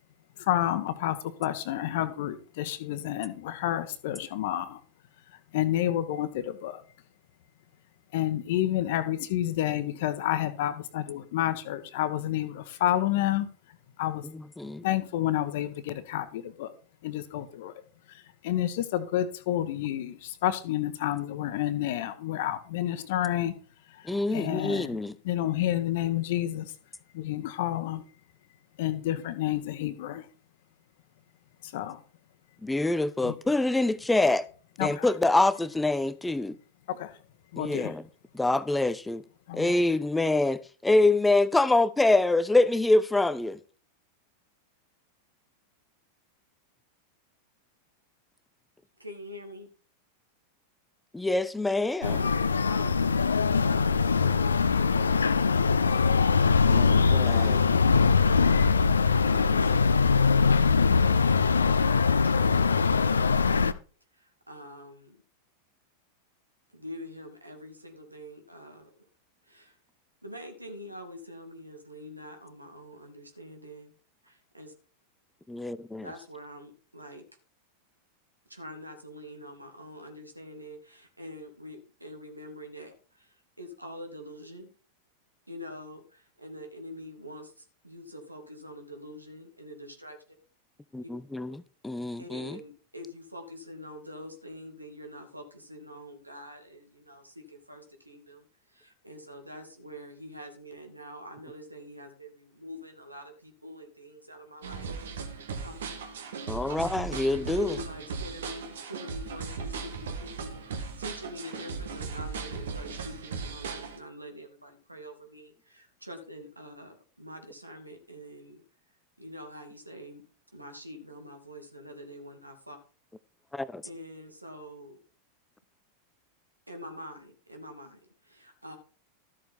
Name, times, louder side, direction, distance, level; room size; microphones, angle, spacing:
voice 1, 0.4-4.8 5.5-6.8 8.1-13.5 14.0-14.3 14.8-16.7 17.0-17.8 18.1-23.5 23.9-25.0 25.2-26.7 27.1-28.0 28.8-30.3 31.6-32.0 33.2-33.4 34.8-35.1 36.9-37.2 37.5-37.9 39.5-39.7, left 13 dB, 50° left, 1.3 m, -29 dB
voice 2, 14.3-14.8 24.1-25.1 32.6-34.5 34.8-36.6 37.6-38.0 38.3-39.2 39.5-43.6 51.1-52.2 56.7-57.6 75.5-76.1 90.9-92.6 106.5-107.7 123.5-123.8, left 2 dB, 5° left, 0.6 m, -25 dB
voice 3, 49.0-49.7 51.8-55.4 59.2-60.2 64.1-65.2 66.7-68.9 69.5-69.8 70.2-73.9 74.2-74.7 76.0-77.2 78.5-84.7 85.5-90.2 91.0-91.1 92.2-104.9 105.3-105.7 107.5-118.6 119.2-120.2 120.5-122.8 123.8-125.0 126.7-128.8, equal, 85° right, 2.5 m, -45 dB
sound 1, 52.0-63.7, left 5 dB, 75° left, 0.6 m, -22 dB
sound 2, 104.6-114.0, right 5 dB, 60° right, 1.8 m, -37 dB
13.5 x 7.6 x 4.4 m
figure-of-eight pair, 90°, 0 cm